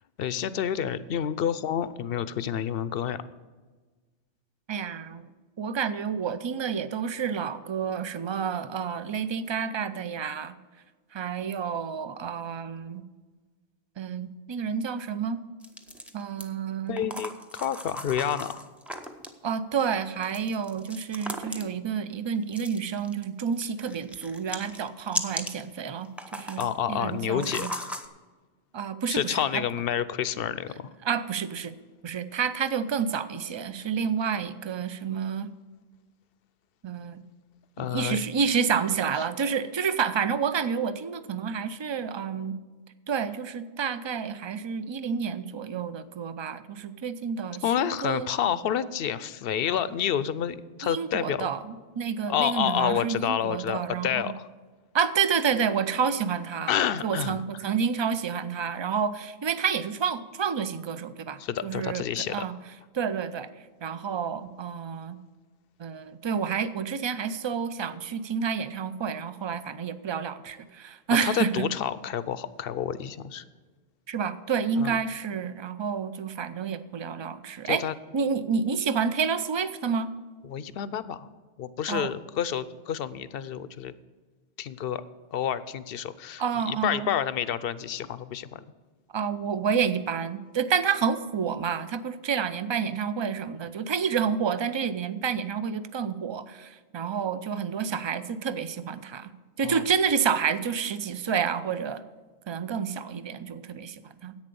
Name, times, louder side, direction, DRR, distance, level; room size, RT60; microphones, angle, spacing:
voice 1, 0.2-3.2 16.9-18.6 26.6-28.0 29.1-30.9 37.8-38.2 47.6-51.5 52.3-54.5 56.7-57.4 61.4-62.4 71.2-73.4 74.8-75.0 77.7-77.9 80.4-81.3 81.6-83.9 84.6-85.0 85.3-88.6 99.6-99.8, left 9 dB, 60° left, 15 dB, 0.7 m, -29 dB
voice 2, 4.7-5.2 5.6-10.5 11.1-13.0 14.0-15.4 16.1-17.0 19.4-27.7 28.7-29.6 31.1-31.7 32.0-35.5 36.8-37.2 37.8-42.6 43.1-48.3 50.8-54.3 54.9-56.7 57.0-62.0 62.3-62.5 62.9-63.5 63.8-65.2 65.8-71.7 74.1-77.8 78.1-80.1 81.9-82.1 86.4-87.1 89.1-99.3 99.6-102.0 102.5-104.4, right 6 dB, 45° right, 12 dB, 0.4 m, -29 dB
sound 1, 15.6-16.5 17.0-19.3 20.2-21.8 22.5-23.2 23.5-25.6 26.0-26.8 27.4-28.1, equal, ahead, 0.6 m, -37 dB
10.5 x 8.6 x 6.8 m, 1.4 s
omnidirectional pair, 1.2 m